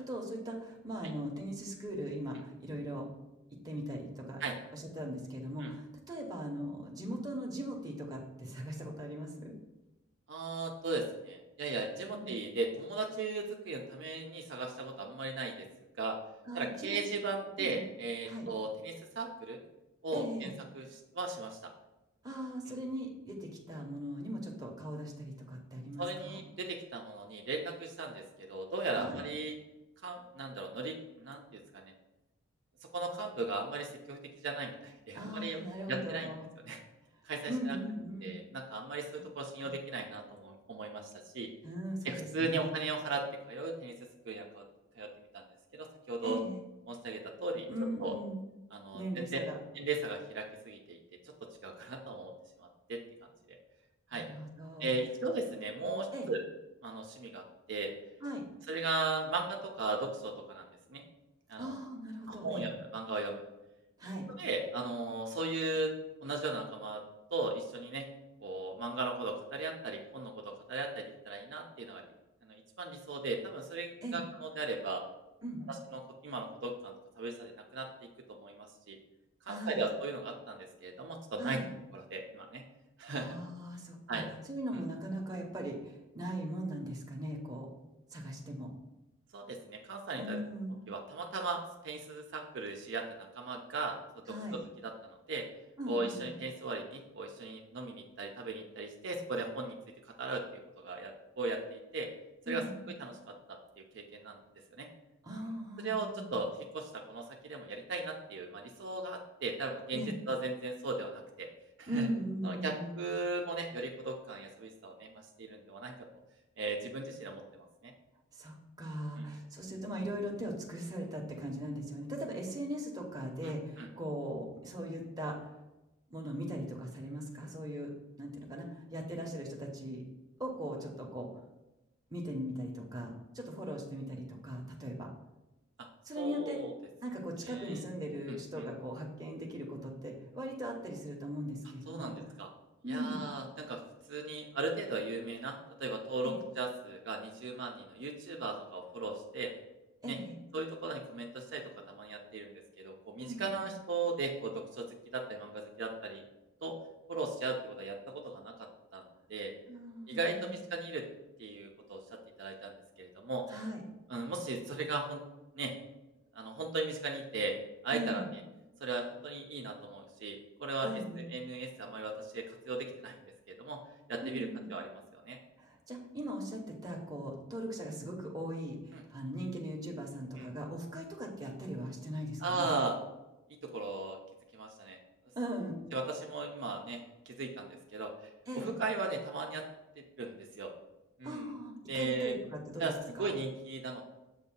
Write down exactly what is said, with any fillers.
あとそういった、まあ、あのテニススクール、今いろいろ行ってみたりとかはい。おっしゃったんですけれども、うん。例えばあの地元のジモティーとかって探したことあります？あーとですね、いやいや、ジモティーで友達作りのために探したことあんまりないですが、ただあ、ジモ掲示板で、うんうん。はい。えっと、テニスサークルえを検えええ。索しはしました。ああ、うん。それに出てきたものにもちょっと顔出したりとかってありまそれすか？に出てきたものに連絡したんですけど、どうやらあんまはい。り、かんなんだろう、乗りなんていうんですかね、そこの幹部があんまり積極的じゃないみたいで、あんまりああ、なるほやってないんですど。よね。開催うんうんうしてなくって、ん。なんかあんまりそういうところ信用できないなとも思いましたし、うーん、で、そうです普通におね。金を払って通うテニススクールにはか通ってみたんですけど、先ほどええええ。申し上げた通り、うんちょっと、うん。あの、全然年齢差が。年齢差が開きすぎていて、ちょっと違うかなとも思ってしまってって感じで、はい。なるほど。え、一応ですね、もう一つ、ええ。あの、趣味があって、はい。それが漫画とか読書とかなんですね。あの、ああ、なるほま、ど。ええ。本を読む、漫画を読む。はい。そこで、あの、そういう同じような仲間と一緒にね、こう漫画のことを語り合ったり、本のことを語り合ったりできたらいいなっていうのが、あの、一番理想で、多分それええ。が可能であれば、うんうん。私のこ今の孤独感とか寂しさでなくなっていくと思いますし、関西でははい。そういうのがあったんですけれども、ちょっとないとはい。ころで、今ね。ああ、そっか。はい。そういうのうん。もなかなかやっぱりないもんなんですかね、こう探しても。そうですね、関西にいうたーん。時はたまたまテニスサークルで知り合った仲間が、そ、読はい。書好きだったので、うんうんこう一緒にうん。テニス終わりに、こう一緒に飲みに行ったり食べに行ったりして、そこで本について語らうっていうことがやをやっていて、それがすっうん。ごい楽しかったっていう経験なんですよね。あそれをちょっあ。と引っ越したこの先でもやりたいなっていう、ま、理想があって、多分現実ええ。は全然そうではなくて、うんうんそのギャッうんうん。プもね、より孤独感や寂しさをね、増しているんではないかと、ええ、自分自身は思ってますね。そっか。うん。そうすると、ま、色々手を尽くされたって感じなんですよね。例えば エスエヌエス とかうんで、うん。こう、そういったものを見たりとかされますか？そういう、なんていうのかな、やってらっしゃる人たちをこうちょっとこう見てみたりとか、ちょっとフォローしてみたりとか、例えば。あ、それによって、そうですなんかこう近くにね。住んでるうんうん。人がこう発見できることって割とあったりすると思うんですあ、そうなけれども。んですか。いや、うん。なんか普通にある程度は有名な、例えば登録ええ。者数がにじゅうまんにんのユーチューバーとかをフォローして、ね、ええ。そういうところにコメントしたりとかたまにやっているんですけど、こう身近なうんうん。人でこう読書好きだったり漫画好きだったりとフォローし合うってことはやったことがなかったんで、うー意外とん。身近にいるっていうことをおっしゃっていただいたんですけれども、はい。うん、もしそれがほんね、あの、ほんとに身近にいて、会えたらね、ええ。それはほんとにいいなと思うし、これは うん。エスエヌエス あまり私活用できてないんですけれども、やっうんうてみる価値はあん。りますよね。じゃ、今おっしゃってた、こう登録者がすごく多い、うん。あの、人気のユーチューバーさんとうん。かがオフ会とかってやったりはしてないですかね？ああ、いいところ気づきましたね。うすうん。で、私も今ね、気づいたんですけど、オフええ。会はね、たまにやってるんですよ。うあん。あ、行かれたりで、とかってどうだ、ですか？すごい人気なの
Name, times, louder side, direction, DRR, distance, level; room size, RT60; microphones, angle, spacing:
voice 1, 0.0-3.1 3.6-4.4 4.7-9.5 12.1-12.3 16.5-17.0 17.6-17.8 18.3-18.5 20.1-20.6 22.2-26.4 29.0-29.2 35.1-36.5 37.5-38.4 39.6-39.8 41.6-42.7 46.2-46.6 47.7-48.4 48.9-49.5 54.1-54.9 56.1-56.3 58.2-58.4 61.6-62.6 64.0-64.2 74.0-74.2 75.4-75.7 79.5-79.8 81.4-81.7 83.1-87.7 88.1-88.7 90.2-90.8 94.3-94.6 95.8-96.4 102.5-102.9 105.2-106.4 109.9-110.2 111.9-113.0 118.3-125.5 126.1-130.0 130.4-131.3 132.1-135.1 136.0-136.6 137.0-142.1 142.8-143.3 146.2-146.4 150.0-150.4 153.2-153.8 159.7-160.5 163.5-163.8 167.9-168.3 170.8-171.3 174.2-174.7 175.6-182.7 185.3-185.8 188.5-188.7 191.2-193.3, equal, 20° right, -1 dB, 0.9 m, -40 dB
voice 2, 10.3-15.7 16.0-16.2 16.5-19.6 20.0-21.7 22.7-22.8 26.0-29.5 30.0-31.9 32.9-36.3 36.7-36.8 37.2-37.8 38.2-41.1 41.3-41.5 42.0-43.9 44.3-44.6 45.0-45.4 45.7-46.4 46.9-47.7 48.0-48.1 48.7-49.4 49.7-51.0 51.6-52.3 52.6-53.0 53.5-53.6 54.1-54.2 54.8-56.4 56.8-57.9 58.7-61.0 61.5-61.7 62.3-63.4 64.4-65.9 66.2-67.0 67.3-68.1 68.4-72.0 72.4-75.0 75.7-77.9 78.3-79.0 79.5-81.6 81.9-82.6 83.0-83.3 84.1-84.3 89.3-90.4 90.9-94.0 94.5-95.4 95.9-99.7 100.2-100.4 100.8-102.1 102.5-102.6 103.0-103.6 103.9-104.4 104.8-104.9 105.8-111.5 111.8-112.1 112.4-115.9 116.6-117.9 119.2-119.3 123.4-123.9 136.1-136.7 137.5-137.8 138.3-138.7 141.9-142.5 142.9-143.8 144.1-149.5 150.0-150.2 150.5-154.9 155.1-156.2 156.6-156.8 157.1-159.0 159.3-159.5 160.1-161.0 161.4-162.7 163.0-163.4 164.1-165.2 165.6-165.7 166.3-167.6 167.8-168.2 168.8-170.9 171.2-173.1 173.5-173.8 174.1-175.4 178.9-179.0 180.4-180.5 182.4-183.0 183.7-184.2 184.5-185.0 185.9-187.0 187.3-188.1 188.5-189.6 190.2-190.7 191.2-191.5 191.9-192.3 192.8-194.0, right 3 dB, 60° right, 2 dB, 0.6 m, -37 dB
7.2 x 2.7 x 5.4 m, 0.97 s
head